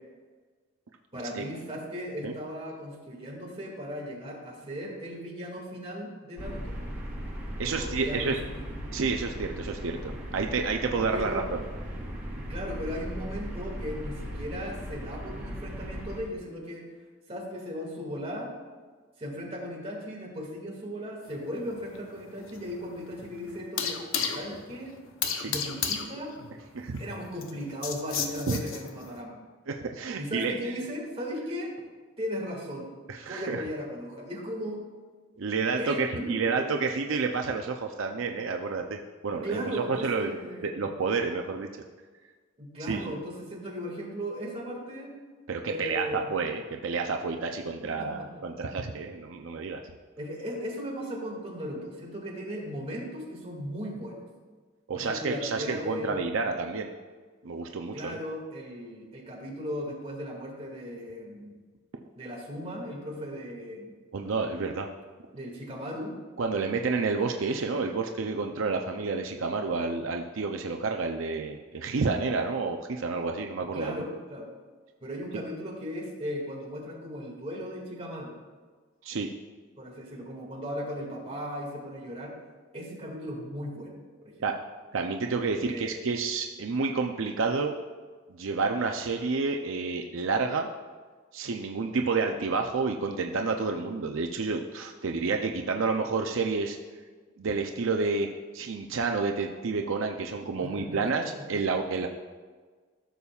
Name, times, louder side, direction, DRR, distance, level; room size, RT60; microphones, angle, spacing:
voice 1, 1.1-6.8 7.6-8.6 10.8-11.4 12.5-16.9 17.3-18.6 19.2-24.0 24.3-25.0 25.4-26.3 27.0-29.4 30.1-31.7 32.2-32.9 33.3-34.8 35.8-36.7 39.4-40.8 42.6-45.2 45.7-46.4 48.0-48.4 50.2-54.3 54.9-56.3 57.9-61.5 62.2-63.9 65.3-66.1 73.7-74.5 75.0-78.3 79.8-82.3 82.7-84.5 85.6-86.1 100.6-101.6, equal, 30° right, -2 dB, 2.1 m, -37 dB
sound 1, 6.4-16.2, equal, 10° right, 2.4 m, -38 dB
voice 2, 7.6-8.4 8.9-11.6 25.3-25.5 26.7-27.0 28.5-28.6 29.7-30.6 33.1-33.6 35.4-40.3 40.6-41.7 42.9-43.1 45.5-49.8 54.9-56.9 57.4-58.2 64.1-64.9 66.4-74.0 79.0-79.3 84.4-84.6 84.9-87.8 88.3-90.7 91.3-96.8 97.4-98.3 98.5-102.1, right 4 dB, 75° right, 3 dB, 0.5 m, -29 dB
sound 2, 21.3-29.2, left 6 dB, 85° left, 0.8 m, -35 dB
15.0 x 7.0 x 2.4 m, 1.4 s
head